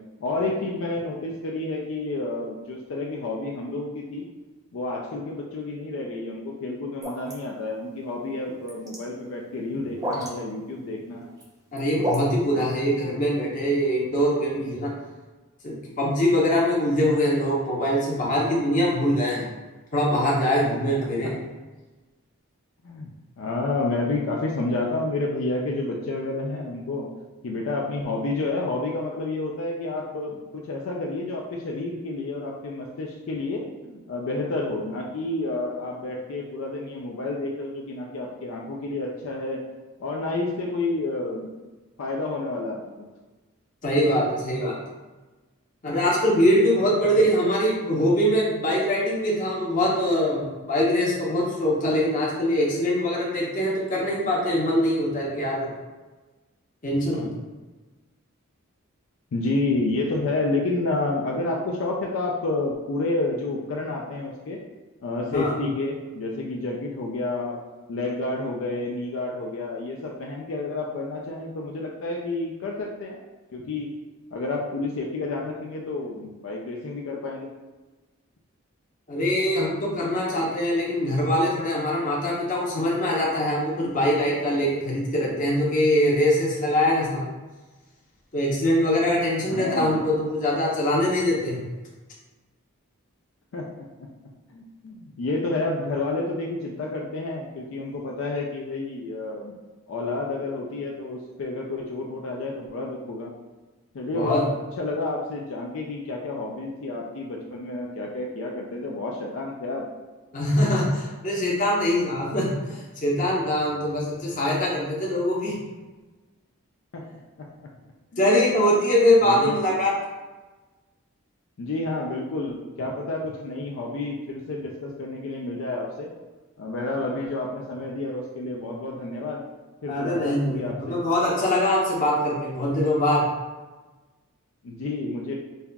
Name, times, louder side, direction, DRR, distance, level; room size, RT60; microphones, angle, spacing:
voice 1, 0.2-4.3 4.7-11.3 22.8-23.1 23.4-27.1 27.4-39.6 40.0-41.5 42.0-43.1 47.0-47.2 59.3-64.6 65.0-67.6 67.9-73.2 73.5-73.9 74.3-77.5 89.5-90.0 93.5-93.8 94.5-99.5 99.9-103.3 103.9-104.5 104.8-109.8 116.9-117.0 118.1-118.5 119.2-119.6 121.6-126.1 126.6-129.4 129.8-131.0 134.6-135.3, left 2 dB, 70° left, -1 dB, 0.4 m, -30 dB
sound 1, 7.0-7.3 8.5-9.0 9.9-10.3 11.2-11.4 11.8-12.2, equal, 15° right, 0.5 m, -28 dB
voice 2, 11.7-14.9 15.6-19.4 19.9-21.3 43.8-44.7 45.8-55.7 56.8-57.3 65.3-65.5 79.1-87.3 88.3-91.6 104.1-104.4 110.3-115.6 118.2-119.9 129.9-133.2, equal, 35° left, -4 dB, 0.8 m, -23 dB
5.4 x 2.3 x 2.2 m, 1.2 s
head